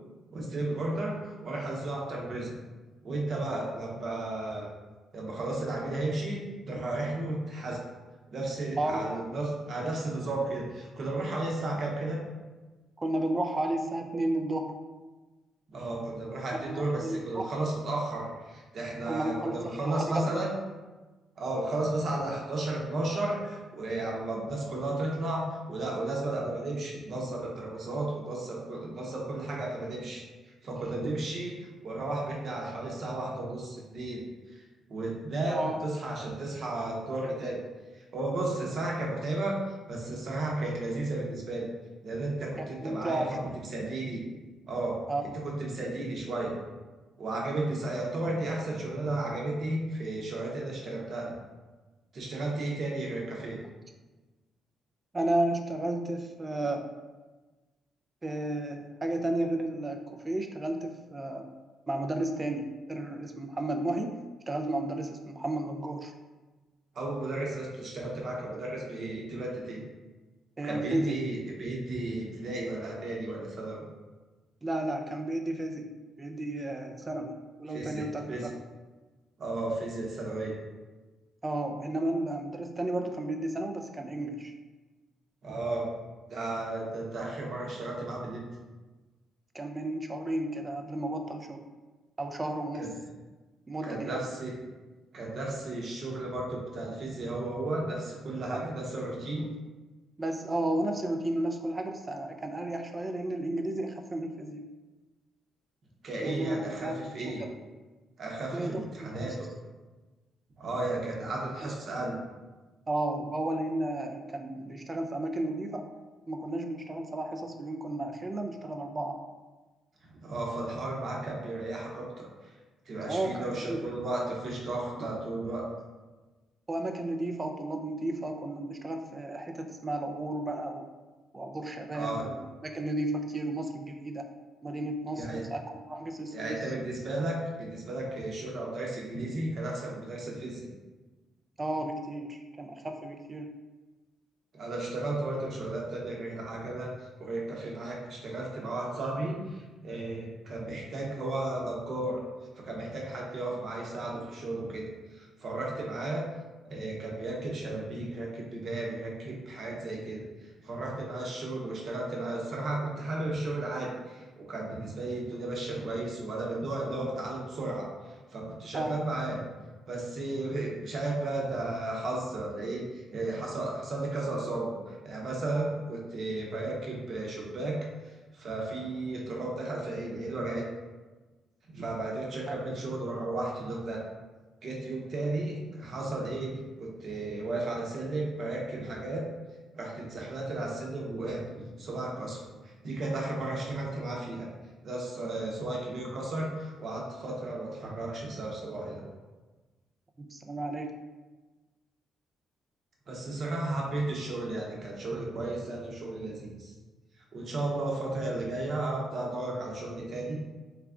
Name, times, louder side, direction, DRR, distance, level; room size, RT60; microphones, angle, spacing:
voice 1, 0.3-2.5 3.0-4.7 5.1-6.4 6.7-7.8 8.3-12.2 15.7-20.5 21.4-34.2 34.5-34.6 34.9-37.6 37.9-39.6 39.9-41.7 42.0-43.4 43.7-44.2 44.7-46.6 47.2-51.3 52.1-53.6 66.9-69.8 70.6-73.9 77.7-78.5 79.4-80.6 85.4-85.9 86.3-88.4 92.8-92.9 93.8-94.6 95.1-99.4 106.0-107.4 108.2-109.5 110.6-112.2 120.0-122.5 122.9-125.7 131.9-132.3 135.2-135.5 136.3-140.7 144.5-146.9 147.2-152.2 152.6-156.2 156.6-160.3 160.6-167.9 168.3-169.4 169.9-177.8 178.0-180.6 181.7-184.0 184.6-189.2 189.7-194.5 194.8-199.1 203.1-206.7 207.3-210.4, right 2 dB, 55° right, -2 dB, 0.8 m, -34 dB
voice 2, 8.8-9.2 13.0-14.7 16.6-17.5 19.1-20.3 35.5-35.8 42.6-43.5 45.1-45.2 55.1-56.8 58.2-61.5 61.9-64.1 64.5-66.1 70.6-71.2 74.6-75.9 76.2-77.3 77.6-78.3 81.4-84.5 89.5-91.6 92.2-92.9 93.7-94.2 98.5-98.6 99.4-99.5 100.2-104.6 106.2-107.0 107.2-107.5 108.5-109.4 112.9-115.8 116.3-119.2 123.0-123.8 126.7-130.9 131.3-134.2 134.6-135.6 135.9-136.6 141.6-143.5 168.7-168.9 182.5-182.6 200.2-200.9, right 1 dB, 25° right, 4 dB, 0.4 m, -33 dB
3.5 x 3.3 x 2.4 m, 1.2 s
cardioid pair, 90°, 0 cm